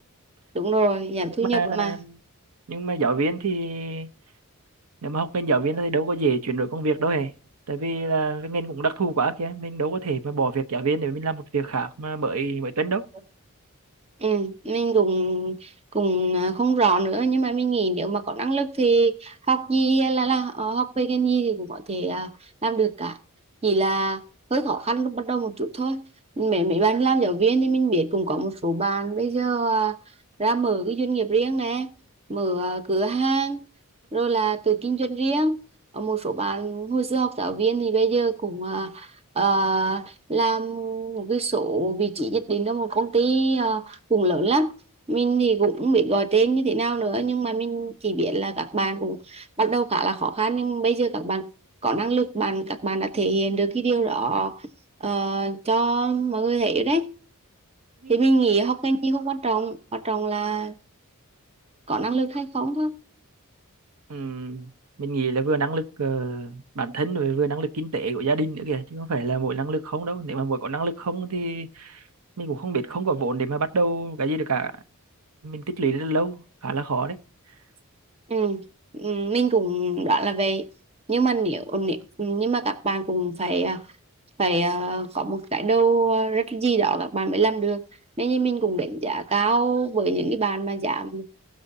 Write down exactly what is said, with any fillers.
Đúng rồi, giảm thu nhập mà. mà nhưng mà giáo viên thì nếu mà học ngành giáo viên thì đâu có dễ chuyển đổi công việc đâu hề, tại vì là cái ngành cũng đặc thù quá kìa, mình đâu có thể mà bỏ việc giáo viên để mình làm một việc khác mà mới mới tuân đâu. Ừ, mình cũng cũng à, không rõ nữa, nhưng mà mình nghĩ nếu mà có năng lực thì học gì là là ờ, học về cái gì thì cũng có thể à, làm được cả. Chỉ là hơi khó khăn lúc bắt đầu một chút thôi. Mấy mấy bạn làm giáo viên thì mình biết cũng có một số bạn bây giờ à, ra mở cái doanh nghiệp riêng nè, mở à, cửa hàng, rồi là tự kinh doanh riêng. Ở một số bạn hồi xưa học giáo viên thì bây giờ cũng à, à, làm một cái số vị trí nhất định trong một công ty à, cũng lớn lắm. Mình thì cũng không biết gọi tên như thế nào nữa, nhưng mà mình chỉ biết là các bạn cũng bắt đầu khá là khó khăn, nhưng bây giờ các bạn có năng lực, bạn các bạn đã thể hiện được cái điều đó ờ, cho mọi người thấy rồi đấy. Thì mình nghĩ học ngành gì không quan trọng, quan trọng là có năng lực hay không thôi. Ừm, mình nghĩ là vừa năng lực ờ, bản thân rồi vừa năng lực kinh tế của gia đình nữa kìa, chứ không phải là mỗi năng lực không đâu. Nếu mà mỗi có năng lực không thì mình cũng không biết, không có vốn để mà bắt đầu cái gì được cả, mình tích lũy rất là lâu, khá là khó đấy. Ừ. Ừ, mình cũng đoán là vậy. Nhưng mà nếu nếu nhưng mà các bạn cũng phải à, phải à, có một cái đầu rất gì đó các bạn mới làm được. Nên như mình cũng đánh giá cao với những cái bạn mà dám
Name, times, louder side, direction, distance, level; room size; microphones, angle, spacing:
voice 1, 0.5-1.9 14.2-22.3 22.6-23.2 23.6-24.2 24.5-26.0 26.4-30.0 30.4-31.9 32.3-33.6 34.1-35.6 35.9-39.1 39.3-44.7 45.1-51.5 51.8-54.6 55.0-57.1 58.1-60.8 61.9-62.9 78.3-78.6 78.9-80.7 81.1-83.8 84.4-87.8 88.2-91.3, right 3 dB, 30° right, 0.9 m, -24 dB
voice 2, 1.2-2.1 2.7-4.1 5.0-7.3 7.7-13.1 58.0-58.1 64.1-64.7 65.0-72.0 72.4-74.8 75.4-77.2, right 3 dB, 85° right, 0.8 m, -26 dB
19.0 x 6.5 x 2.7 m
head